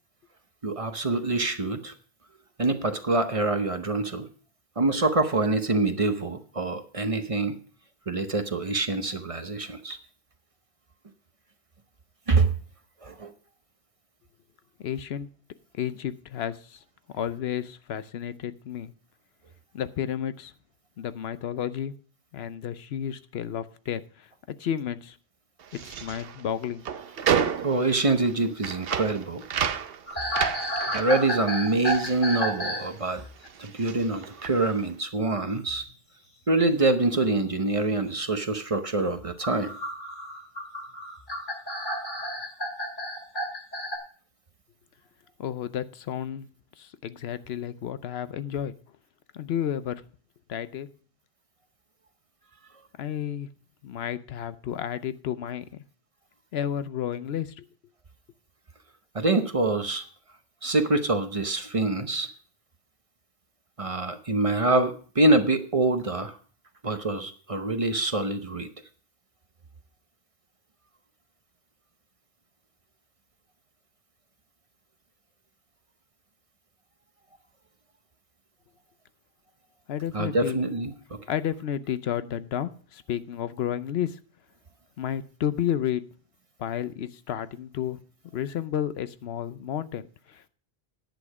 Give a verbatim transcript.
You absolutely should. Any particular era you are drawn to? I'm a sucker for anything medieval or anything related to ancient civilizations. Ancient Egypt has always fascinated me. The pyramids, the mythology, and the sheer scale of their achievements. It's mind boggling. Oh, ancient Egypt is incredible. I read this amazing novel about the building of the pyramids once. It really delved into the engineering and the social structure of the time. Oh, that sounds exactly like what I have enjoyed. Do you ever title? I might have to add it to my ever growing list. I think it was Secrets of the Sphinx. Uh, it might have been a bit older, but it was a really solid read. I I'll definitely, definitely, okay. I definitely jot that down. Speaking of growing list, my to be read pile is starting to resemble a small mountain.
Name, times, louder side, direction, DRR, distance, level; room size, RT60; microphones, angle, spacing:
voice 1, 0.6-1.9 2.6-4.3 4.8-7.6 8.1-10.0 12.3-12.5 13.0-13.3 27.6-29.4 30.9-33.2 33.6-35.8 36.5-39.7 59.1-60.0 60.6-62.3 63.8-66.4 66.8-68.7 80.1-81.2, right 2 dB, 35° right, 8 dB, 0.9 m, -25 dB
voice 2, 14.8-15.3 15.7-16.8 17.1-18.9 19.7-20.5 21.0-21.9 22.3-25.2 25.7-26.9 45.4-46.5 46.8-48.7 49.3-50.0 50.5-50.9 53.0-53.5 53.8-55.7 56.5-57.7 79.9-80.6 81.3-84.2 85.0-86.0 86.6-88.0 88.3-90.5, left 9 dB, 80° left, 13 dB, 0.9 m, -31 dB
sound 1, 25.6-33.1 33.4-34.8, right 8 dB, 70° right, 0.9 m, -32 dB
sound 2, 30.1-32.9 33.2-33.5 35.7-35.9 37.2-37.3 39.2-44.0, equal, 50° left, 2.4 m, -31 dB
10.5 x 8.5 x 4.8 m, 0.42 s
omnidirectional pair, 1.0 m